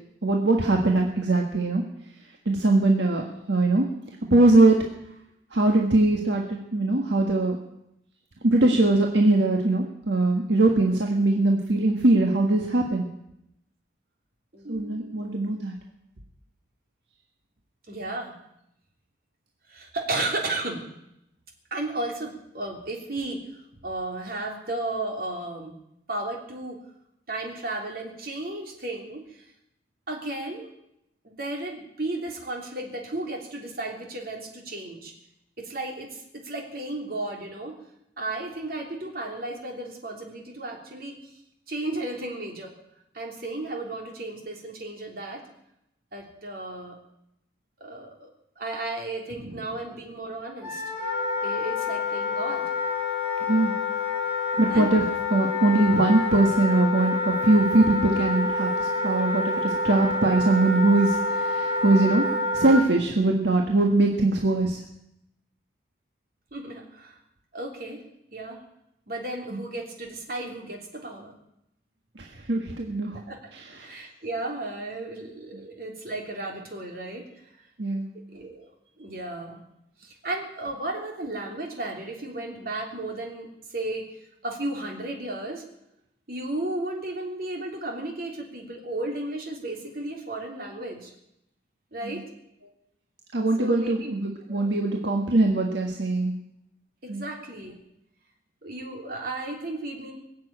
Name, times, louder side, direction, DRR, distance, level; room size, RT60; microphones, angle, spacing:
voice 1, 0.2-1.8 2.4-3.9 4.3-4.8 5.5-7.6 8.4-13.1 14.7-15.7 53.5-53.7 54.6-55.0 55.3-62.3 62.5-64.8 69.5-69.6 72.1-73.2 73.5-73.9 77.8-78.1 92.0-92.2 93.3-96.3 97.1-97.2, right 2 dB, 75° right, 1 dB, 1.6 m, -22 dB
voice 2, 14.5-15.4 17.9-18.4 19.7-20.8 21.7-23.4 23.8-25.7 26.1-26.8 27.3-29.5 30.1-30.7 31.2-35.1 35.6-37.8 38.2-41.1 41.7-42.7 43.1-45.4 46.1-46.9 47.8-48.3 48.6-51.1 51.4-52.6 54.7-54.9 66.5-67.2 67.5-68.0 68.3-68.6 69.1-71.3 73.3-73.4 73.8-77.2 78.3-79.6 80.0-83.5 83.7-84.2 84.4-85.6 86.3-91.1 91.9-92.3 92.6-92.7 93.6-94.1 94.5-94.6 97.0-97.8 98.6-100.1, right 2 dB, 55° right, 1 dB, 3.3 m, -34 dB
Wind instrument woodwind instrument, 50.6-62.8, left 3 dB, 10° right, 5.8 m, -27 dB
21.0 x 7.6 x 8.8 m, 0.81 s
head